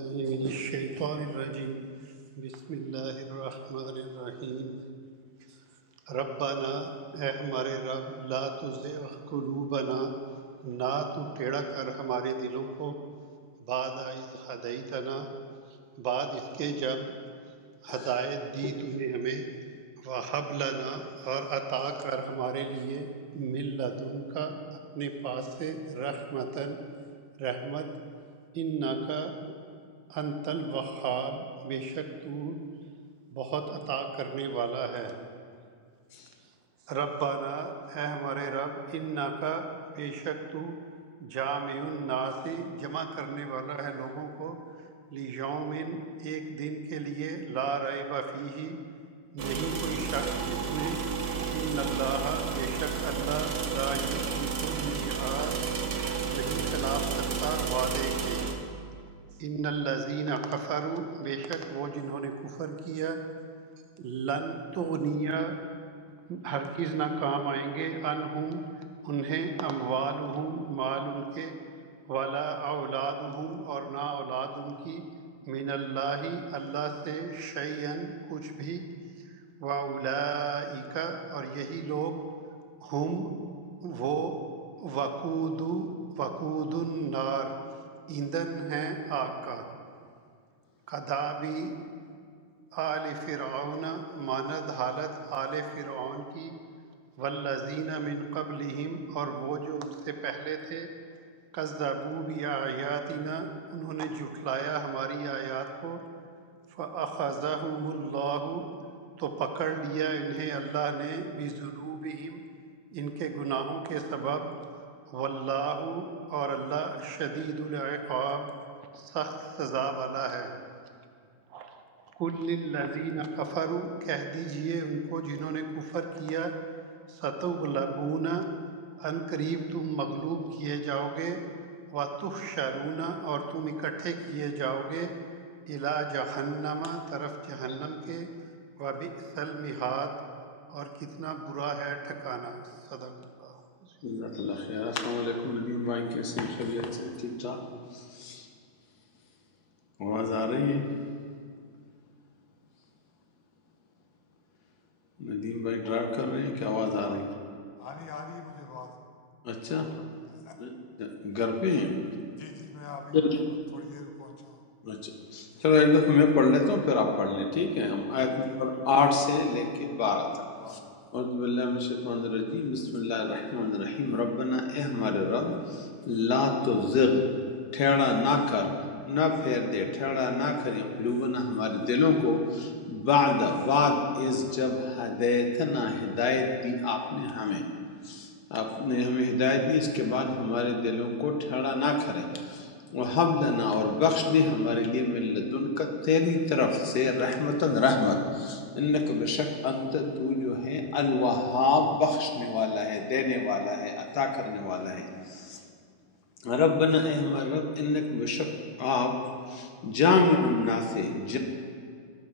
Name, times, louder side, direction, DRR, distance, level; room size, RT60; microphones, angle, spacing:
voice 1, 0.0-1.9 2.4-4.8 6.1-10.1 10.6-13.0 13.6-15.3 16.0-17.2 17.8-19.4 20.0-26.8 27.4-27.9 28.5-29.6 30.1-32.6 33.3-35.1 36.9-39.7 39.9-40.8 41.2-44.6 45.1-48.8 49.3-51.0 51.5-55.5 56.3-58.4 59.4-63.2 64.0-65.6 66.3-68.6 69.0-71.6 72.1-75.0 75.4-78.8 79.6-82.2 82.8-83.3 83.8-84.4 84.8-87.5 88.1-89.7 90.9-91.7 92.7-96.5 97.2-100.9 101.5-106.0 106.7-108.7 109.2-112.4 112.9-114.5 115.1-118.5 118.9-120.5 121.5-121.8 122.2-126.5 127.1-128.5 129.0-131.4 131.9-135.1 135.7-138.3 138.8-140.2 140.7-143.6, right 6 dB, 75° right, 7 dB, 1.5 m, -33 dB
sound 1, 49.4-58.5, right 6 dB, 55° right, 0.8 m, -32 dB
voice 2, 144.0-147.1 147.4-147.6 147.9-148.5 150.0-150.8 155.2-157.2 159.4-159.9 160.6-160.7 161.0-161.9 163.1-163.2 164.8-168.3 168.6-170.4 171.1-177.2 177.7-178.7 179.1-187.6 188.0-205.6 206.4-208.5 208.8-209.1 209.5-211.4, left 4 dB, 60° left, 4 dB, 1.3 m, -27 dB
voice 3, 157.8-159.0 159.6-160.6 162.4-163.2 163.7-164.6 165.5-165.6 168.2-168.6 170.6-170.9, left 5 dB, 80° left, 4 dB, 1.6 m, -44 dB
12.0 x 5.4 x 6.2 m, 2.2 s
omnidirectional pair, 2.1 m